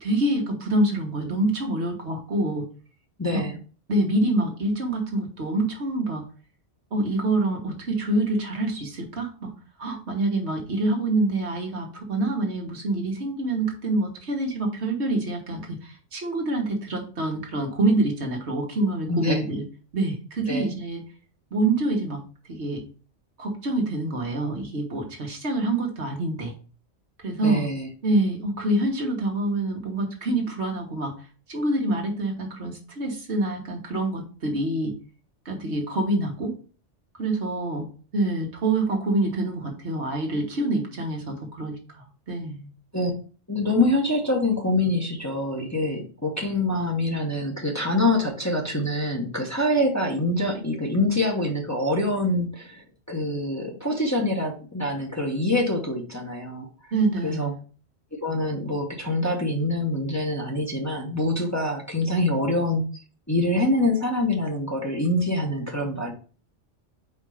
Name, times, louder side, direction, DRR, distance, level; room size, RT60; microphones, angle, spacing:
voice 1, 0.0-2.6 3.3-3.4 3.9-6.2 6.9-9.5 9.8-19.6 19.9-21.0 21.5-22.2 22.5-22.8 23.4-26.5 27.2-27.7 28.0-31.1 31.5-34.9 35.4-36.5 37.2-37.8 38.1-42.7 56.9-57.6, right 2 dB, 65° right, 1 dB, 1.6 m, -26 dB
voice 2, 3.2-3.6 19.1-19.4 20.5-20.7 27.4-27.9 42.9-43.1 43.5-56.7 57.2-57.5 58.2-62.8 63.3-66.1, left 1 dB, 15° left, 0 dB, 1.1 m, -25 dB
4.7 x 4.4 x 4.8 m, 0.38 s
omnidirectional pair, 1.2 m